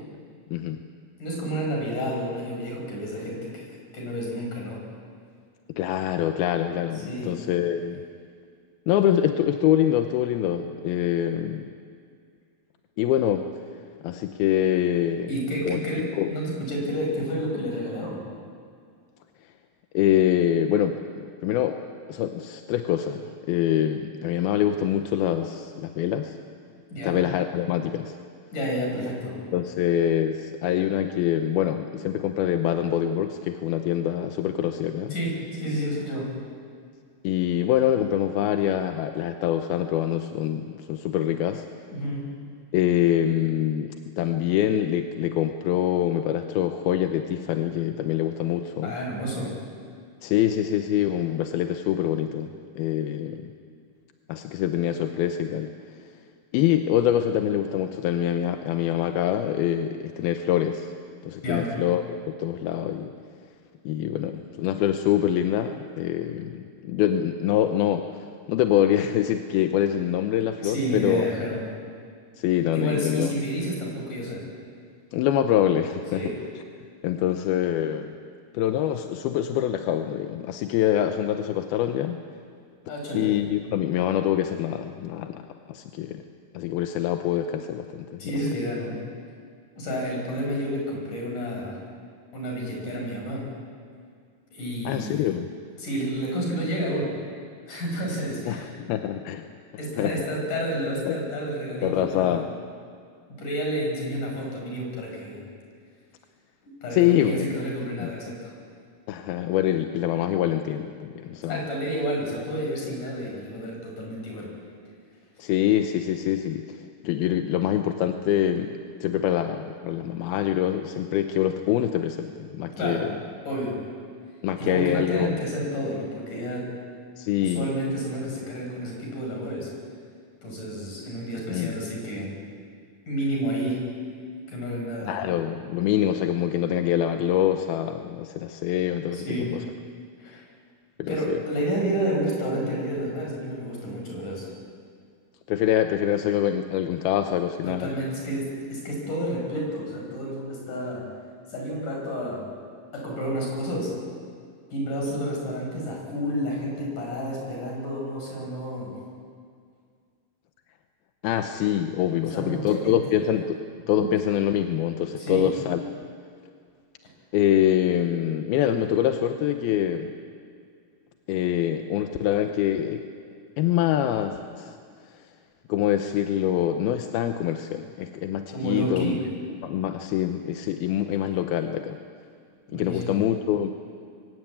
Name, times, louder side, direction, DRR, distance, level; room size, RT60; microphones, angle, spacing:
voice 1, 0.5-0.8 5.8-8.0 8.9-11.7 13.0-13.5 14.0-15.3 15.7-15.8 16.1-16.3 19.9-21.0 21.4-21.8 22.1-26.4 27.0-28.2 29.5-35.1 37.2-41.7 42.7-48.9 50.2-53.5 54.3-55.7 56.5-60.9 61.2-63.1 63.9-71.3 72.4-73.3 75.1-76.3 77.0-78.1 78.5-82.2 83.1-86.2 86.5-88.5 94.9-95.5 98.5-99.5 100.0-100.1 101.1-101.2 101.8-102.5 106.9-107.5 108.0-108.1 109.1-111.6 115.4-123.1 124.4-125.4 127.2-127.7 131.5-131.8 135.0-139.6 141.0-141.1 145.5-147.9 161.2-165.8 167.3-170.1 171.3-173.0 173.6-174.8 175.7-179.2 179.6-182.0 182.7-183.7, left 11 dB, 90° left, 7 dB, 2.7 m, -25 dB
voice 2, 1.2-4.8 6.9-7.4 15.3-18.2 26.9-27.2 28.5-29.4 35.1-36.3 41.9-42.3 48.8-49.6 61.4-61.7 70.6-71.6 72.7-74.5 76.1-76.4 82.9-83.3 88.2-89.0 89.8-91.8 92.3-93.5 94.5-95.3 95.8-97.1 97.7-98.8 99.8-102.4 103.4-105.4 106.7-108.5 111.5-114.5 122.8-123.1 123.5-123.8 124.6-126.7 127.4-129.7 130.4-132.3 133.1-133.8 134.5-135.2 139.1-139.5 140.2-140.5 141.1-144.5 147.6-151.1 151.5-152.5 152.9-153.9 154.7-158.9 162.2-163.2 165.2-165.5 178.5-179.2 182.7-183.2, equal, 60° left, 0 dB, 7.2 m, -30 dB
23.5 x 20.0 x 8.5 m, 2.2 s
omnidirectional pair, 4.2 m